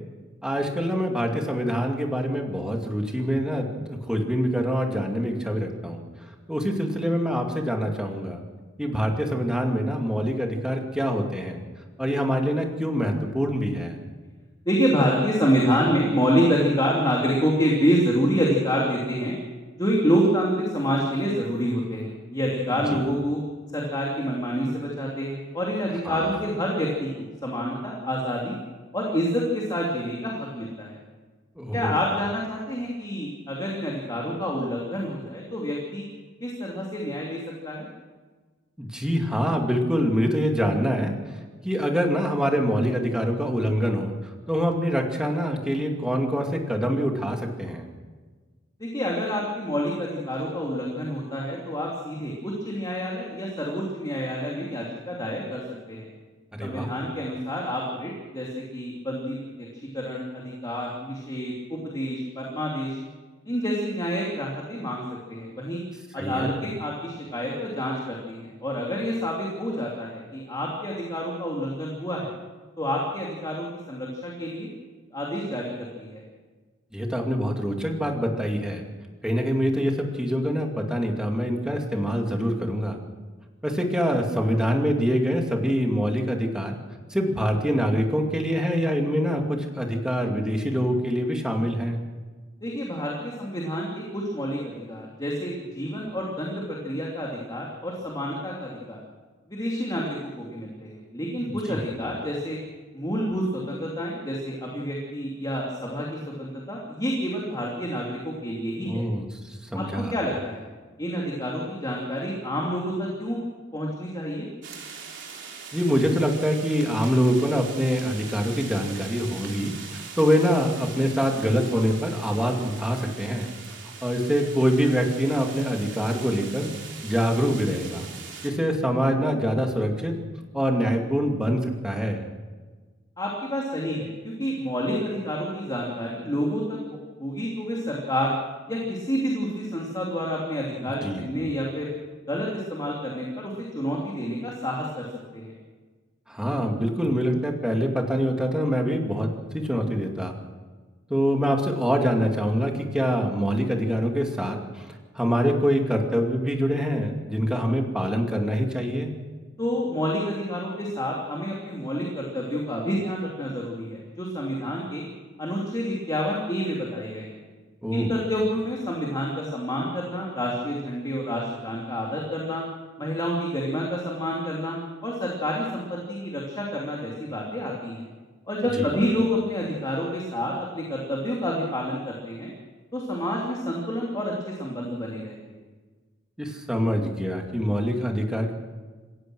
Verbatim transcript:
आजकल ना मैं भारतीय संविधान के बारे में बहुत रुचि में ना खोजबीन भी कर रहा हूँ और जानने में इच्छा भी रखता हूँ। तो उसी सिलसिले में मैं आपसे जानना चाहूँगा कि भारतीय संविधान में ना मौलिक अधिकार क्या होते हैं और ये हमारे लिए ना क्यों महत्वपूर्ण भी है? देखिए, भारतीय संविधान में मौलिक अधिकार नागरिकों के वे जरूरी अधिकार देते हैं जो एक लोकतांत्रिक समाज के लिए जरूरी होते हैं। ये अधिकार जी। लोगों को सरकार की मनमानी से बचाते हैं और इन अधिकारों हाँ। से हर व्यक्ति को समानता, आज़ादी और इज्जत के साथ जीने का हक मिलता है। क्या ओह। आप जानना चाहते हैं कि अगर इन अधिकारों का उल्लंघन हो जाए तो व्यक्ति किस तरह से न्याय ले सकता है? जी हाँ, बिल्कुल मुझे तो ये जानना है कि अगर ना हमारे मौलिक अधिकारों का उल्लंघन हो तो हम अपनी रक्षा ना के लिए कौन-कौन से कदम भी उठा सकते हैं? देखिए, अगर आपके मौलिक अधिकारों का उल्लंघन होता है तो आप सीधे उच्च न्यायालय या सर्वोच्च न्यायालय में याचिका दायर कर सकते हैं। अरे वाह! संविधान के अनुसार आप रिट जैसे कि बंदी प्रत्यक्षीकरण, अधिकार निषेध, उपदेश, परमादेश, इन जैसी न्यायिक राहतें मांग सकते हैं। वहीं सही है। अदालतें आपकी शिकायत पर जांच करती हैं और अगर ये साबित हो जाता है कि आपके अधिकारों का उल्लंघन हुआ है तो आपके अधिकारों की संरक्षा के लिए आदेश जारी करती है। ये तो आपने बहुत रोचक बात बताई है। कहीं न कहीं मुझे तो ये सब चीज़ों का ना पता नहीं था, मैं इनका इस्तेमाल ज़रूर करूँगा। वैसे क्या संविधान में दिए गए सभी मौलिक अधिकार सिर्फ़ भारतीय नागरिकों के लिए है या इनमें ना कुछ अधिकार विदेशी लोगों के लिए भी शामिल हैं? देखिए, भारतीय संविधान के कुछ मौलिक अधिकार जैसे जीवन और दंड प्रक्रिया का अधिकार और समानता का अधिकार विदेशी नागरिकों को भी मिलते हैं, लेकिन कुछ जी। अधिकार जैसे मूलभूत स्वतंत्रताएं जैसे अभिव्यक्ति या सभा की स्वतंत्रता ये केवल भारतीय नागरिकों के लिए ही है। ओह! आपको समझा। क्या लगता है, इन अधिकारों की जानकारी आम लोगों तक क्यों पहुंचनी चाहिए? जी, मुझे तो लगता है कि आम लोगों को ना अपने अधिकारों की जानकारी होगी, तो वे ना अपने साथ गलत होने पर आवाज़ उठा सकते हैं और इससे कोई भी व्यक्ति ना अपने अधिकार को लेकर जागरूक भी रहेगा, जिससे समाज ना ज़्यादा सुरक्षित और न्यायपूर्ण बन सकता है। आपकी बात सही है, क्योंकि मौलिक अधिकारों की जानकारी लोगों तक हो, होगी तो वे सरकार या किसी भी दूसरी संस्था द्वारा अपने अधिकार जी। छीनने या फिर गलत इस्तेमाल करने पर उसे चुनौती देने का साहस कर सकते हैं। हाँ, बिल्कुल मुझे लगता है पहले पता नहीं होता था, मैं भी बहुत सी चुनौती देता। तो मैं आपसे और जानना चाहूँगा कि क्या मौलिक अधिकारों के साथ हमारे कोई कर्तव्य भी जुड़े हैं, जिनका हमें पालन करना ही चाहिए? तो मौलिक अधिकारों के साथ हमें अपने मौलिक कर्तव्यों का भी ध्यान रखना जरूरी है, जो संविधान के अनुच्छेद इक्यावन ए में बताए गए हैं। इन ओह! कर्तव्यों में संविधान का सम्मान करना, राष्ट्रीय झंडे और राष्ट्रगान का आदर करना, महिलाओं की गरिमा का सम्मान करना और सरकारी संपत्ति की रक्षा करना जैसी बातें आती हैं। और जब जी। सभी लोग अपने अधिकारों के साथ अपने कर्तव्यों का भी पालन करते हैं तो समाज में संतुलन और अच्छे संबंध बने रहते हैं। जी, समझ गया कि मौलिक अधिकार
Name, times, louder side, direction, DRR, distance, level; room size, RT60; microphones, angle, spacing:
voice 1, 0.4-6.0 6.5-8.4 8.8-11.6 12.0-14.0 22.7-23.0 26.1-26.3 31.6-31.9 38.8-41.1 41.6-47.9 56.5-56.9 66.2-66.6 76.9-78.8 79.2-83.0 83.6-86.8 87.1-92.0 101.4-101.9 108.9-109.3 109.7-110.2 115.7-123.5 124.0-126.7 127.0-128.1 128.4-130.1 130.5-132.2 140.8-141.3 146.3-150.3 151.1-159.1 167.8-168.2 178.8-179.0 186.4-188.5, equal, 5° right, 1 dB, 2.4 m, -25 dB
voice 2, 14.7-19.4 19.8-23.4 23.7-27.1 27.4-28.6 28.9-31.0 31.7-36.0 36.4-37.9 48.8-55.6 55.9-56.1 56.6-59.7 59.9-63.0 63.4-65.0 65.3-65.8 66.1-72.3 72.8-74.7 75.1-76.2 92.6-99.0 99.5-102.6 102.9-109.0 109.7-110.6 111.0-113.4 113.7-114.5 133.2-136.8 137.2-138.3 138.7-141.9 142.3-145.0 145.3-145.5 159.6-165.0 165.4-167.4 167.9-172.6 173.0-178.0 178.5-182.5 182.9-185.3, equal, 20° left, -2 dB, 2.8 m, -28 dB
sound 1, 114.6-128.5, right 6 dB, 60° right, 3.6 m, -41 dB
27.0 x 15.5 x 6.3 m, 1.3 s
head